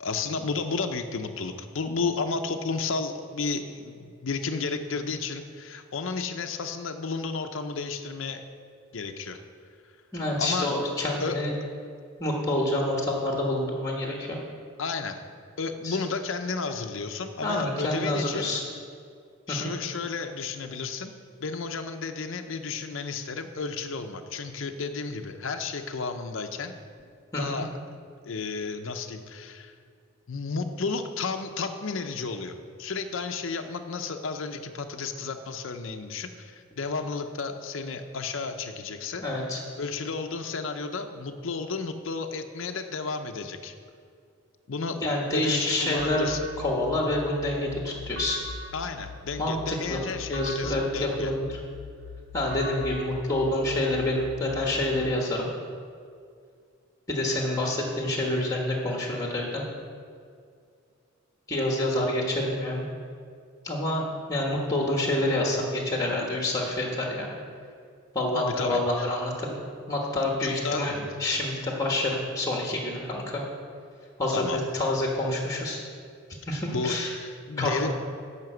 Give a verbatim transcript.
Aslında bu da bu da büyük bir mutluluk. Bu, bu ama toplumsal bir birikim gerektirdiği için onun için esasında bulunduğun ortamı değiştirmeye gerekiyor. Evet, ama işte o kendini mutlu olacağın ortamlarda bulundurman gerekiyor. Aynen. Bunu da kendin hazırlıyorsun. Ama ödevin için şöyle, şöyle düşünebilirsin. Benim hocamın dediğini bir düşünmeni isterim. Ölçülü olmak. Çünkü dediğim gibi her şey kıvamındayken daha e, nasıl diyeyim, mutluluk tam tatmin edici oluyor. Sürekli aynı şeyi yapmak, nasıl az önceki patates kızartması örneğini düşün. Devamlılıkta seni aşağı çekecekse, evet. Ölçülü olduğun senaryoda mutlu olduğun, mutlu etmeye de devam edecek. Bunu yani değişik şeyler kovala ve bunu dengede tut diyorsun. Aynen. Denge, mantıklı. Evet, yapılabilir. Ha, dediğim gibi mutlu olduğum şeyleri, beni mutlu eden şeyleri yazarım. Bir de senin bahsettiğin şeyler üzerinde konuşurum ödevde. Yaz yazar geçerim yani. Ama yani mutlu olduğum şeyleri yazsam geçer herhalde. üç sayfa yeter yani. Vallahi bir vallahi anlatırım. Hatta büyük ihtimal şimdi de başlarım son iki günü kanka. Hazır tamam. Taze konuşmuşuz. Bu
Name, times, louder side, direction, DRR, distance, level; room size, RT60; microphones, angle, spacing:
voice 1, 0.0-8.4 8.9-9.4 10.4-10.7 11.2-11.4 14.8-15.2 15.6-18.5 19.5-21.1 21.4-26.7 27.4-27.7 28.2-29.8 30.3-39.2 39.8-43.7 44.7-45.0 45.3-46.5 48.7-51.3 68.4-69.1 70.4-71.1 74.3-74.6 76.5-77.9, left 4 dB, 60° left, 6 dB, 0.6 m, -32 dB
voice 2, 10.1-11.5 12.2-14.4 15.8-16.0 17.4-18.6 19.5-19.7 27.3-27.6 39.2-39.6 45.0-46.2 46.6-48.4 49.4-50.0 50.3-51.6 52.3-55.5 57.1-59.6 61.5-62.9 63.6-67.3 68.1-69.5 69.9-70.9 71.2-73.4 74.2-75.8 76.5-77.1 77.6-77.9, left 1 dB, 15° left, -1 dB, 1.3 m, -27 dB
sound 1, 46.0-54.7, left 3 dB, 60° right, 1.4 m, -41 dB
10.5 x 5.8 x 7.7 m, 2.3 s
head